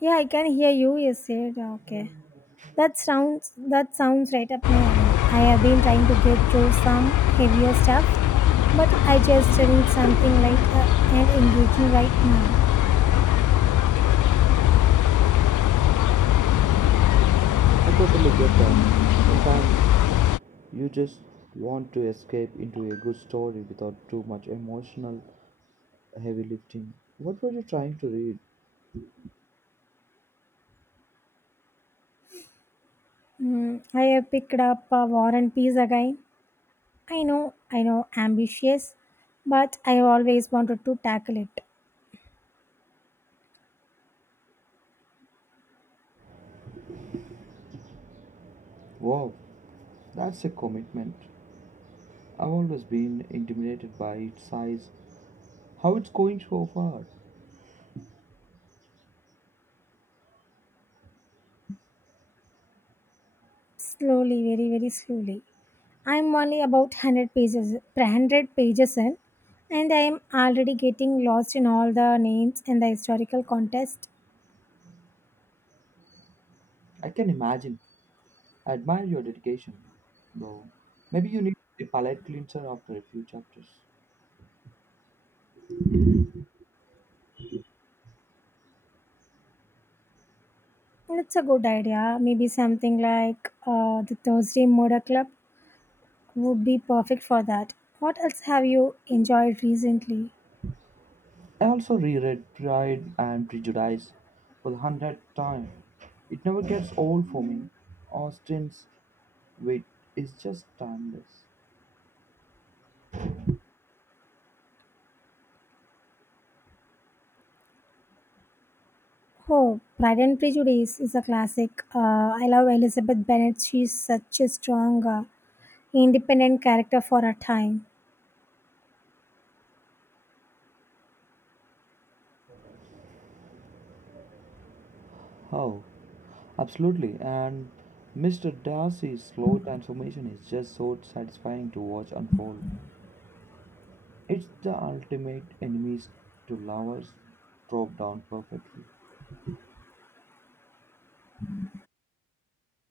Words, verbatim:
Yeah, I can hear you. You said okay. That sounds that sounds right up my alley. I have been trying to get through some heavier stuff, but I just need something light uh, and engaging right now. I totally get that. Sometimes you just want to escape into a good story without too much emotional heavy lifting. What were you trying to read? Mm, I have picked up uh, War and Peace again. I know, I know, ambitious, but I have always wanted to tackle it. Wow, that's a commitment. I've always been intimidated by its size. How it's going so far? Slowly, very, very slowly. I'm only about one hundred pages, one hundred pages in, and I am already getting lost in all the names and the historical context. I can imagine. I admire your dedication, though. Maybe you need a palate cleanser after a few chapters. That's a good idea. Maybe something like uh, the Thursday Murder Club would be perfect for that. What else have you enjoyed recently? I also reread Pride and Prejudice for the hundredth time. It never gets old for me. Austen's wit is just timeless. Oh, Pride and Prejudice is a classic. Uh, I love Elizabeth Bennet. She's such a strong, uh, independent character for her time. Oh, absolutely. And mister Darcy's slow transformation is just so satisfying to watch unfold. It's the ultimate enemies to lovers drop down perfectly.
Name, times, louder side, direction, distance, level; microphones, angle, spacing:
voice 1, 0.0-2.1 2.8-8.0 8.7-12.6 32.3-32.4 33.4-36.2 37.1-38.8 39.5-41.5 64.0-65.4 66.1-69.2 69.7-73.9 91.1-93.3 93.7-95.3 96.4-97.7 98.0-100.3 119.5-121.7 121.9-125.3 125.9-127.8 139.4-139.6 142.3-142.7 151.5-151.7, left 1 dB, 5° left, 3.0 m, -22 dB
voice 2, 1.8-2.8 4.4-4.5 9.5-9.7 10.1-10.3 10.6-10.7 15.0-25.5 26.1-26.9 27.2-28.4 28.9-29.3 46.2-58.2 74.8-75.0 76.0-76.3 76.9-79.8 80.3-80.7 81.0-83.8 85.7-86.5 87.4-87.6 99.1-99.3 100.6-104.2 104.6-107.7 108.1-108.9 109.6-109.8 110.2-111.5 113.1-113.6 132.5-146.1 146.5-147.2 147.7-148.8 149.5-149.6, right 4 dB, 20° right, 4.4 m, -31 dB
sound 1, 4.6-20.4, left 13 dB, 55° left, 1.6 m, -19 dB
cardioid pair, 110°, 36 cm